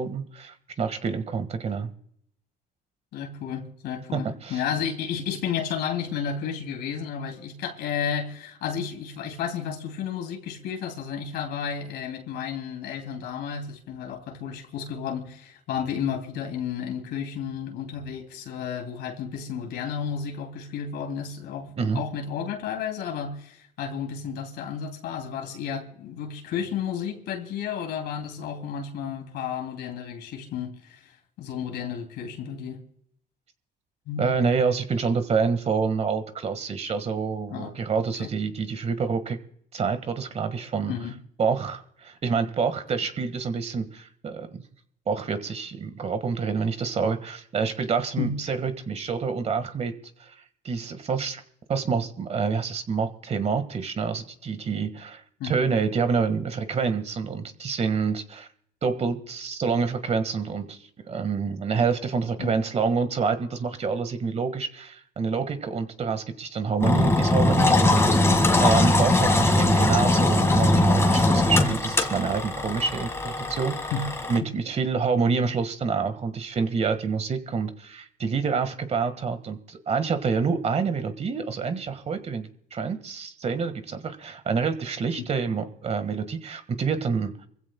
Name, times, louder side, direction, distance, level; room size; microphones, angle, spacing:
voice 1, 0.0-1.9 4.1-4.6 21.8-22.0 34.2-39.4 39.7-40.9 41.4-44.6 45.1-49.9 50.2-50.3 50.6-51.4 51.7-58.5 58.8-60.8 61.1-68.3 68.6-73.9 74.3-87.3, right 5 dB, 40° right, 1.7 m, -27 dB
voice 2, 3.1-31.1 31.4-32.8 34.1-34.3 37.5-37.7 38.2-38.3 40.8-41.2 48.2-48.4 55.4-55.5 62.4-62.5 68.2-68.4 73.9-74.1 74.4-74.5 85.2-85.3, left 7 dB, 80° left, 2.7 m, -32 dB
Engine, 66.8-74.4, left 1 dB, 15° left, 1.9 m, -21 dB
25.0 x 15.5 x 2.3 m
cardioid pair, 110°, 17 cm